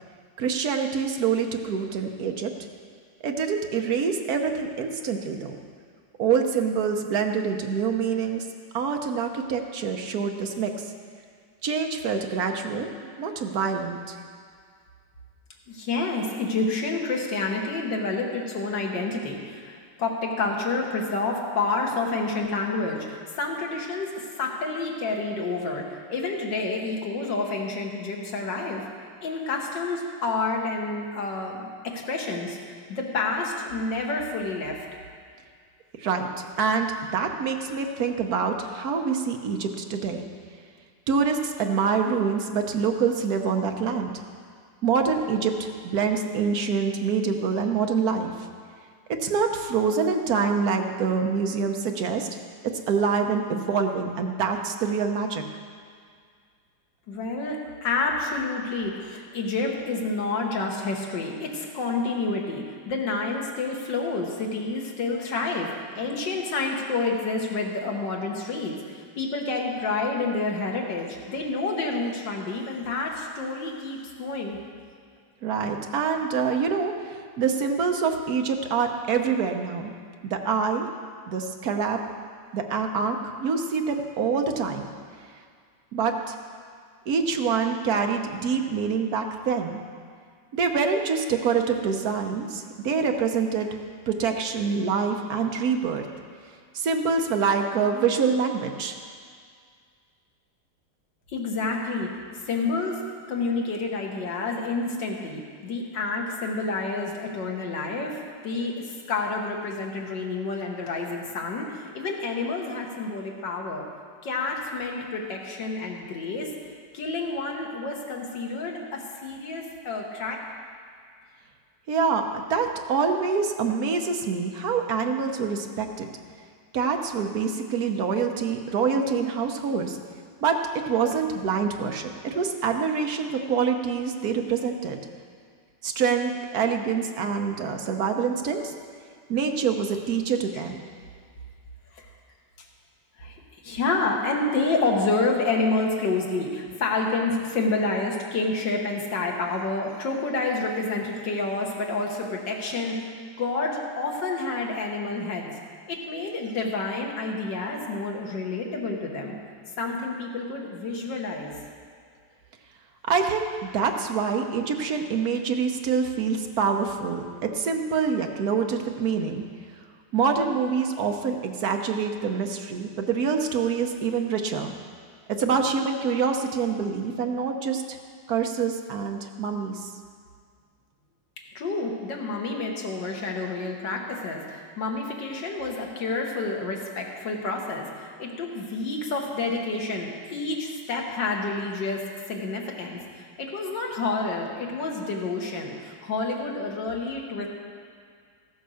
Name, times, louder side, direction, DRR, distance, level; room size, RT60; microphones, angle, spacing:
voice 1, 0.4-2.5 3.2-5.6 6.2-8.5 8.7-10.9 11.6-14.2 36.0-40.2 41.1-44.1 44.8-48.5 49.1-52.3 52.9-55.4 75.4-79.9 80.2-80.9 81.3-82.0 82.5-84.8 85.9-86.4 87.1-89.8 90.5-93.7 94.1-96.1 96.7-99.0 121.9-126.1 126.7-130.0 130.4-135.0 135.8-138.7 139.3-140.8 163.1-169.4 170.1-174.7 175.3-178.0 178.3-179.9, right 5 dB, 60° right, 4 dB, 1.3 m, -26 dB
voice 2, 15.7-28.8 29.2-32.6 32.9-34.8 57.1-74.6 101.3-102.1 102.5-103.0 103.3-108.7 109.1-113.8 114.2-116.5 116.9-120.4 141.9-142.1 143.2-143.4 143.6-153.1 153.4-155.5 155.9-159.4 159.8-161.5 181.6-197.5, left 3 dB, 75° left, 0 dB, 2.1 m, -29 dB
14.0 x 8.1 x 6.4 m, 2.1 s
omnidirectional pair, 2.0 m